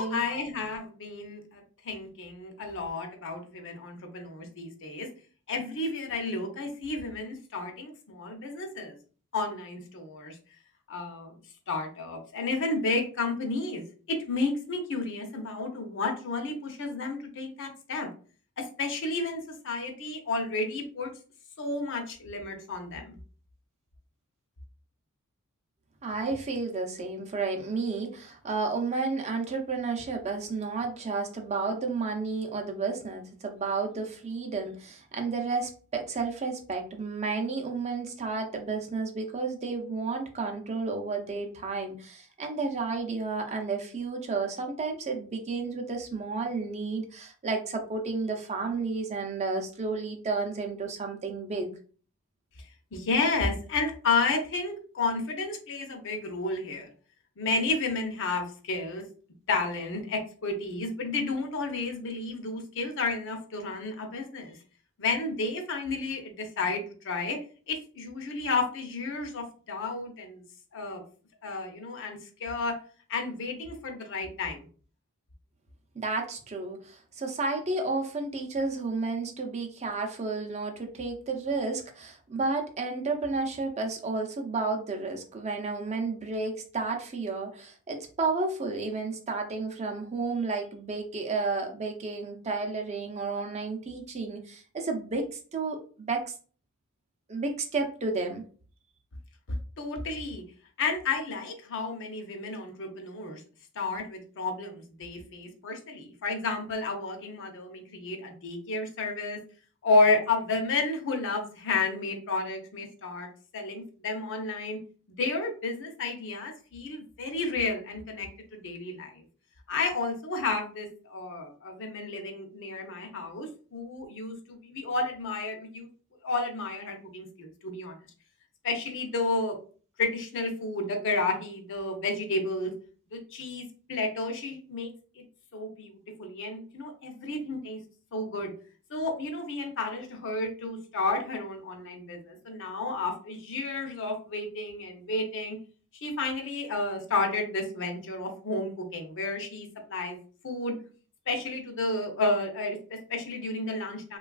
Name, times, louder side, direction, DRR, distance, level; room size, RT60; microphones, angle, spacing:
voice 1, 0.0-5.1 5.5-9.0 9.3-10.4 10.9-11.3 11.7-13.8 14.1-18.1 18.6-21.1 21.6-23.2 52.9-56.9 57.4-59.0 59.5-64.6 65.0-67.4 67.7-70.4 70.7-71.0 71.4-72.8 73.1-74.6 99.8-100.4 100.8-103.4 103.8-109.4 109.8-114.8 115.2-119.2 119.7-125.9 126.2-128.0 128.6-129.6 130.0-132.7 133.1-135.2 135.5-137.8 138.1-138.5 138.9-145.6 146.0-150.2 150.4-150.8 151.3-154.2, left 3 dB, 60° left, 4 dB, 0.6 m, -31 dB
voice 2, 26.0-51.7 75.9-96.3 97.3-98.4, right 3 dB, 30° right, 3 dB, 0.5 m, -32 dB
3.2 x 2.3 x 2.3 m, 0.40 s
head